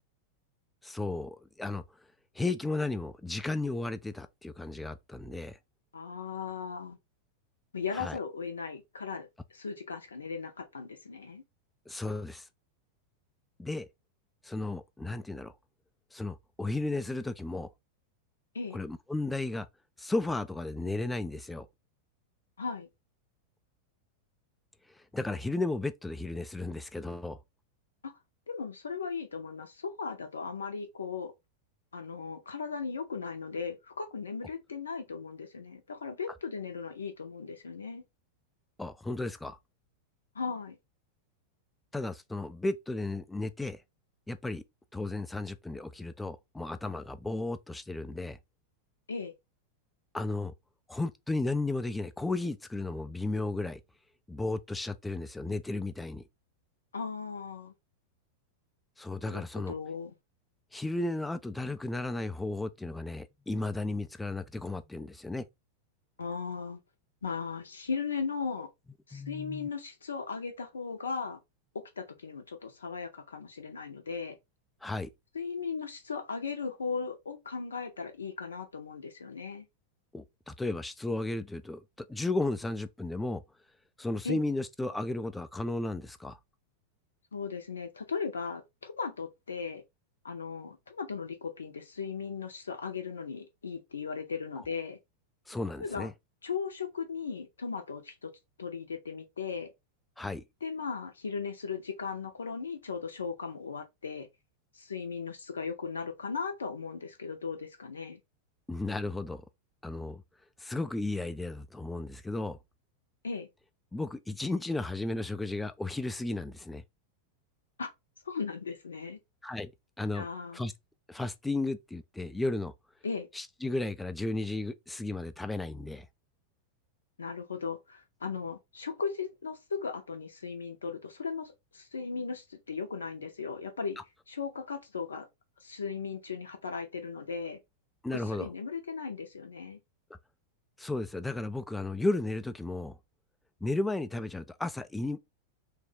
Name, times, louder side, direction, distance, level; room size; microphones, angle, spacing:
voice 1, 0.8-1.8 2.4-5.6 7.9-8.2 11.9-12.5 13.6-13.9 14.4-15.5 16.1-17.7 18.7-19.7 20.0-21.7 24.9-27.4 38.8-39.6 41.9-43.8 44.3-44.6 44.9-48.4 50.1-50.5 50.9-53.8 54.3-56.2 59.0-59.7 60.7-65.5 69.1-69.7 74.8-75.1 80.1-83.4 84.0-86.4 95.5-96.1 100.2-100.4 108.7-109.4 109.8-110.2 110.6-112.6 113.9-116.8 119.4-119.7 120.0-120.3 120.5-120.7 121.1-122.7 123.3-126.1 138.0-138.5 140.8-143.0 143.6-145.2, left 2 dB, 5° left, 0.3 m, -34 dB
voice 2, 5.9-7.0 7.7-11.4 18.5-18.8 22.6-22.9 28.0-28.1 28.5-31.3 31.9-38.0 40.3-40.8 49.1-49.3 56.9-57.7 59.3-60.1 66.2-66.8 67.2-68.7 69.1-71.4 71.7-74.4 75.3-79.7 84.2-84.4 87.3-89.8 90.2-95.0 95.8-96.1 96.4-98.3 98.6-99.7 100.6-104.3 104.7-108.2 113.2-113.5 117.8-117.9 118.2-119.2 120.1-120.6 123.0-123.3 127.2-134.0 134.3-135.3 135.6-137.6 138.1-139.8, left 5 dB, 70° left, 0.6 m, -37 dB
3.2 x 2.2 x 3.5 m
figure-of-eight pair, 90°, 0 cm